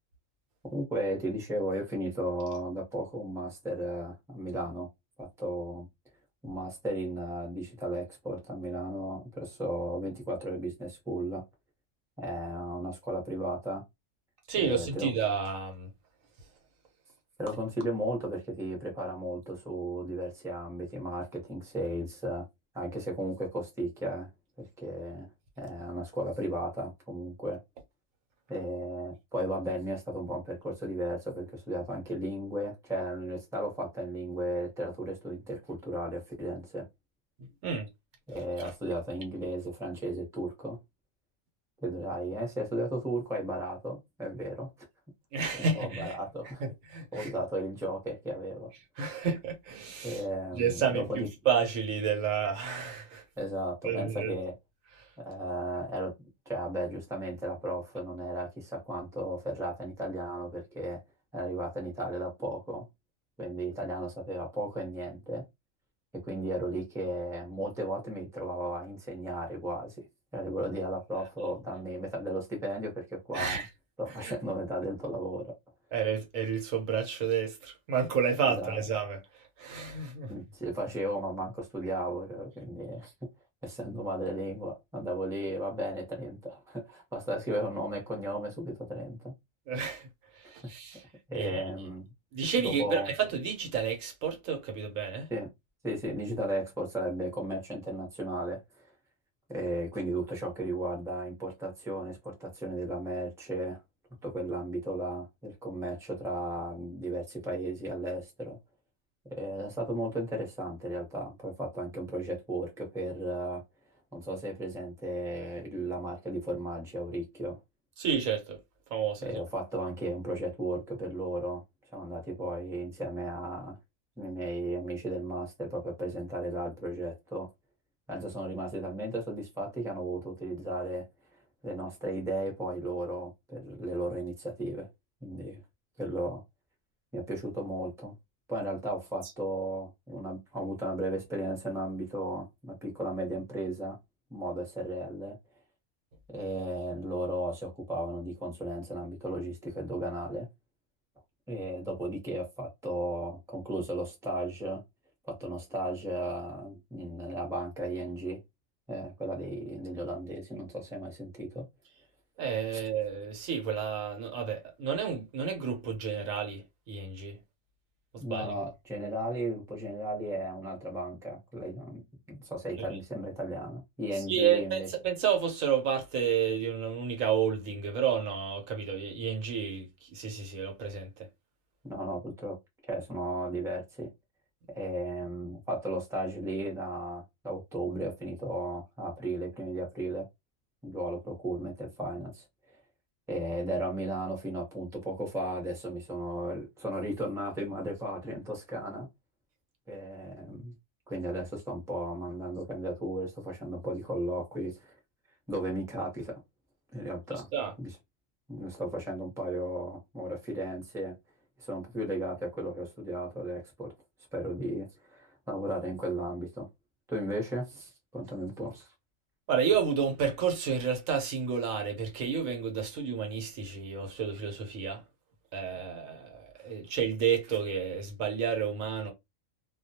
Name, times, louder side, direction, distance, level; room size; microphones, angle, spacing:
voice 1, 0.7-4.9 5.2-5.9 6.4-11.4 12.2-13.8 14.6-15.1 17.4-22.5 22.7-24.3 24.8-25.3 25.6-27.6 28.5-36.9 38.3-40.8 41.8-44.7 45.6-46.6 47.1-48.7 50.0-51.3 53.4-54.5 55.2-56.1 56.5-61.0 61.3-62.9 63.4-65.4 66.1-70.1 70.3-73.6 74.0-75.6 78.5-78.9 80.3-83.1 83.6-89.3 91.3-92.1 92.6-93.1 95.3-95.5 95.8-98.8 99.5-103.8 104.2-108.6 109.3-113.6 114.1-117.6 119.2-121.6 121.9-123.8 124.2-127.5 128.1-131.1 131.6-134.9 135.2-135.6 136.0-136.4 137.1-138.1 138.5-144.0 144.3-145.4 146.3-150.5 151.5-154.8 155.2-158.4 158.9-161.6 168.2-174.9 181.8-182.6 182.9-184.1 184.7-190.3 190.8-192.4 193.3-199.1 199.9-200.7 201.1-204.9 205.5-206.4 206.9-207.5 207.8-207.9 208.5-211.1 211.6-213.9 214.3-216.7 217.1-218.9, right 1 dB, 5° right, 0.6 m, -35 dB
voice 2, 14.5-15.9 37.6-37.9 38.6-38.7 45.3-46.2 46.6-47.3 49.0-50.2 50.5-53.2 53.8-54.3 55.0-55.1 73.3-73.7 74.2-74.3 75.9-80.3 89.7-91.0 91.3-91.6 92.3-95.3 118.0-118.6 118.9-119.3 162.4-167.4 168.1-168.5 172.8-173.0 174.2-181.3 207.5-207.7 219.5-225.0 225.5-229.1, right 7 dB, 90° right, 1.1 m, -31 dB
2.3 x 2.2 x 2.7 m
omnidirectional pair, 1.3 m